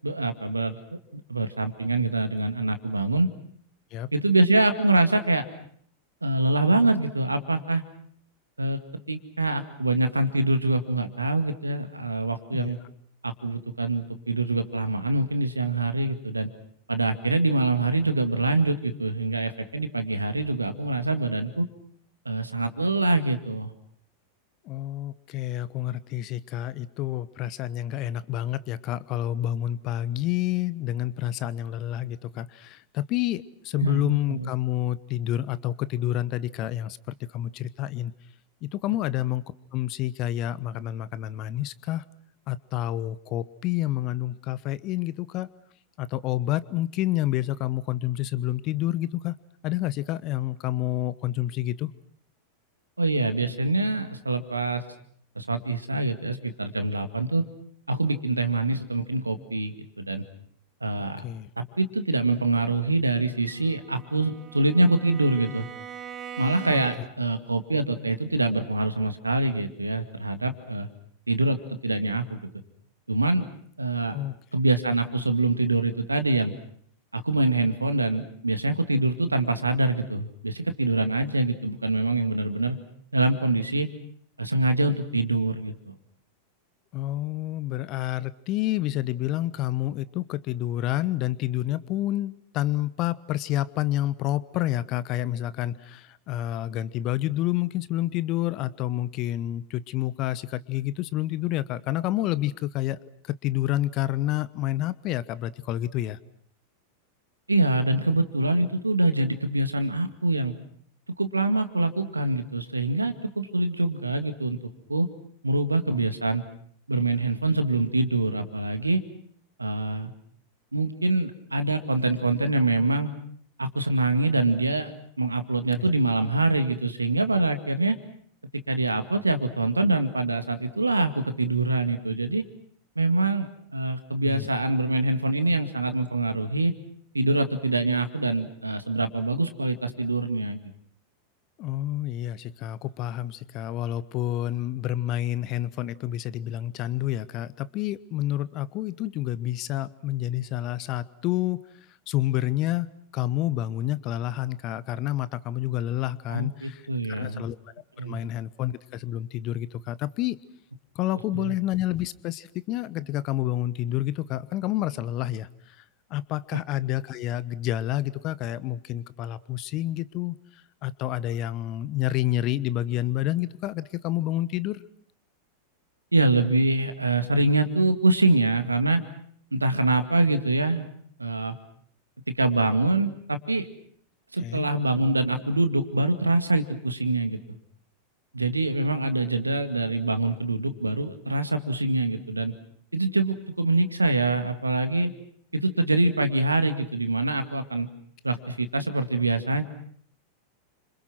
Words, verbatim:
be, apa, ber, bersampingan kita dengan anakku bangun, yep. Itu biasanya aku merasa kayak uh, lelah banget gitu. Apakah uh, ketika aku kebanyakan tidur juga aku nggak tahu gitu ya, uh, waktu yang yeah. aku butuhkan untuk tidur juga kelamaan mungkin di siang hari gitu, dan pada akhirnya di malam hari juga berlanjut gitu, hingga efeknya di pagi hari juga aku merasa badanku uh, sangat lelah gitu. Oke, aku ngerti sih Kak, itu perasaan yang gak enak banget ya Kak, kalau bangun pagi dengan perasaan yang lelah gitu Kak. Tapi sebelum Hmm. kamu tidur atau ketiduran tadi Kak, yang seperti kamu ceritain, itu kamu ada mengkonsumsi kayak makanan-makanan manis kah? Atau kopi yang mengandung kafein gitu Kak? Atau obat mungkin yang biasa kamu konsumsi sebelum tidur gitu Kak? Ada nggak sih Kak yang kamu konsumsi gitu? Oh iya, biasanya selepas sholat Isya gitu ya, sekitar jam delapan tuh aku bikin teh manis atau mungkin kopi gitu, dan eh, Oke. tapi itu tidak mempengaruhi dari sisi aku sulitnya aku tidur gitu. Malah kayak Oke. eh, kopi atau teh itu tidak berpengaruh sama sekali gitu ya terhadap eh, tidur atau tidaknya aku gitu. Cuman eh, Oke. kebiasaan aku sebelum tidur itu tadi yang aku main handphone, dan biasanya aku tidur tuh tanpa sadar gitu. Biasanya ketiduran aja gitu, bukan memang yang benar-benar dalam kondisi eh, sengaja untuk tidur gitu. Oh, berarti bisa dibilang kamu itu ketiduran dan tidurnya pun tanpa persiapan yang proper ya, Kak? Kayak misalkan, eee, ganti baju dulu mungkin sebelum tidur atau mungkin cuci muka, sikat gigi gitu sebelum tidur ya, Kak? Karena kamu lebih ke kayak ketiduran karena main H P ya, Kak, berarti kalau gitu ya? Iya, dan kebetulan itu tuh udah jadi kebiasaan aku yang cukup lama aku lakukan gitu, sehingga cukup sulit juga gitu untukku merubah kebiasaan bermain handphone sebelum tidur. Apalagi eh, mungkin ada konten-konten yang memang aku senangi dan dia menguploadnya tuh di malam hari gitu, sehingga pada akhirnya ketika dia upload ya aku tonton, dan pada saat itulah aku ketiduran gitu. Jadi memang eh, Iya. kebiasaan bermain handphone ini yang sangat mempengaruhi tidur atau tidaknya aku, dan eh, seberapa bagus kualitas tidurnya gitu. Oh, iya sih, Kak, aku paham sih, Kak. Walaupun bermain handphone itu bisa dibilang candu ya, Kak, tapi menurut aku itu juga bisa menjadi salah satu sumbernya kamu bangunnya kelelahan, Kak, karena mata kamu juga lelah kan, Oh gitu ya. karena selalu banyak bermain handphone ketika sebelum tidur gitu, Kak. Tapi kalau aku boleh nanya lebih spesifiknya ketika kamu bangun tidur gitu, Kak, kan kamu merasa lelah ya? Apakah ada kayak gejala gitu Kak, kayak mungkin kepala pusing gitu, atau ada yang nyeri-nyeri di bagian badan gitu Kak, ketika kamu bangun tidur? Iya, lebih eh, seringnya tuh pusing ya, karena entah kenapa gitu ya, eh, ketika bangun, tapi setelah Oke. bangun dan aku duduk baru terasa itu pusingnya gitu. Jadi memang ada jeda dari bangun ke duduk baru terasa pusingnya gitu, dan itu cukup cukup menyiksa ya, apalagi itu terjadi di pagi hari gitu, di mana aku akan beraktivitas seperti biasa.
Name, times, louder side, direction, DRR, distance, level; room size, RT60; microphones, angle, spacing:
voice 1, 0.0-0.8 1.1-3.3 4.1-5.5 6.2-7.8 8.6-8.8 9.1-12.8 13.2-16.5 16.9-21.7 22.3-23.7 33.8-34.5 53.0-54.8 55.4-57.5 57.9-60.2 60.8-61.2 61.6-65.6 66.4-70.9 71.3-72.4 73.1-73.5 73.8-74.2 74.5-76.5 77.1-82.8 83.1-83.9 84.4-86.0 107.5-110.5 111.2-114.6 114.9-115.1 115.4-116.4 116.9-119.0 119.6-120.1 120.7-123.1 123.6-128.0 128.7-132.4 133.0-136.7 137.1-140.6 156.3-157.5 158.0-158.2 161.4-161.5 176.1-179.0 179.5-180.9 181.2-181.6 182.4-183.7 184.3-187.4 188.3-192.5 192.9-195.1 195.5-197.9 198.2-199.6, right 2 dB, 80° right, 9 dB, 2.2 m, -24 dB
voice 2, 24.6-37.0 37.3-38.1 38.6-39.4 39.7-42.0 42.5-45.5 46.0-49.3 49.6-51.9 61.2-61.5 66.7-67.0 74.1-74.4 86.9-103.0 103.2-106.2 115.9-116.0 125.8-125.9 134.2-134.5 141.6-151.6 152.1-156.8 157.1-157.6 158.0-160.4 160.9-165.8 166.1-174.8 184.4-184.7, left 14 dB, 40° left, 19 dB, 1.0 m, -29 dB
Bowed string instrument, 63.5-67.3, right 8 dB, 25° right, 1.5 m, -42 dB
30.0 x 26.5 x 6.1 m, 0.62 s
figure-of-eight pair, 90°, 0 cm